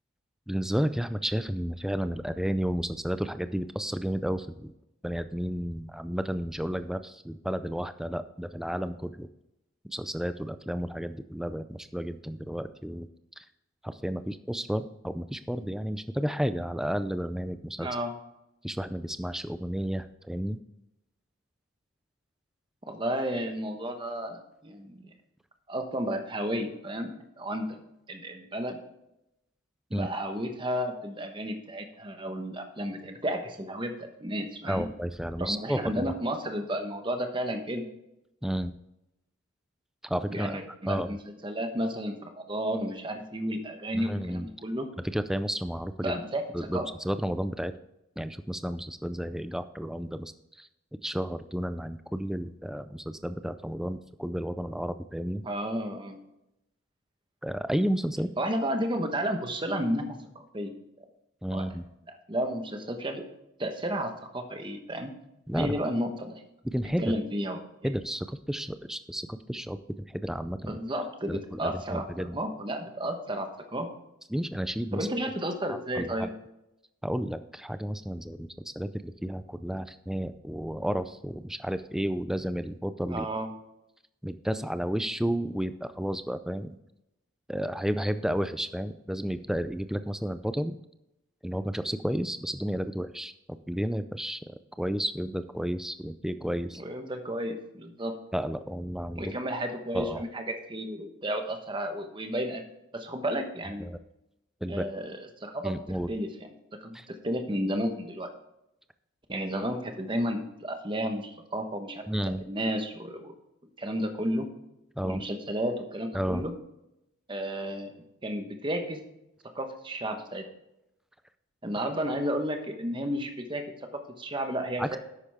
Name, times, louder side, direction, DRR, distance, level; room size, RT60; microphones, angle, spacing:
voice 1, 0.5-4.7 5.0-9.3 9.8-13.1 13.4-13.5 13.8-17.9 18.6-20.6 29.9-30.1 34.7-36.1 38.4-38.7 40.0-40.6 40.9-41.2 43.9-44.5 45.0-46.1 46.5-47.7 48.2-50.3 50.6-50.7 51.0-55.4 57.4-58.3 61.4-61.8 65.5-65.8 66.6-67.1 67.8-69.8 70.1-70.8 71.3-72.4 74.3-75.1 75.7-76.3 77.0-78.5 78.8-83.3 84.2-86.8 87.5-90.7 91.4-93.3 93.7-96.8 98.3-99.2 99.9-100.2 103.8-104.0 104.6-104.8 105.6-106.1 106.9-107.1 112.1-112.4 115.0-115.2 116.1-116.5 124.8-125.0, equal, ahead, 11 dB, 0.4 m, -32 dB
voice 2, 17.8-18.1 22.9-25.1 25.7-27.8 28.1-28.8 29.9-34.8 35.4-37.9 40.3-41.2 41.4-44.9 46.0-46.4 46.7-46.9 55.4-56.2 58.4-60.7 61.5-61.6 62.1-63.2 63.6-65.1 65.5-66.4 67.0-67.6 70.6-73.9 74.9-76.3 83.1-83.5 96.8-98.1 99.1-102.6 102.9-103.8 104.7-105.7 106.1-106.5 106.8-108.3 109.3-112.1 112.4-113.3 113.8-114.5 115.0-116.5 117.3-117.9 118.2-119.0 119.5-120.4 121.6-123.6 123.9-125.0, equal, 25° right, 5 dB, 1.1 m, -32 dB
11.0 x 8.3 x 3.5 m, 0.87 s
head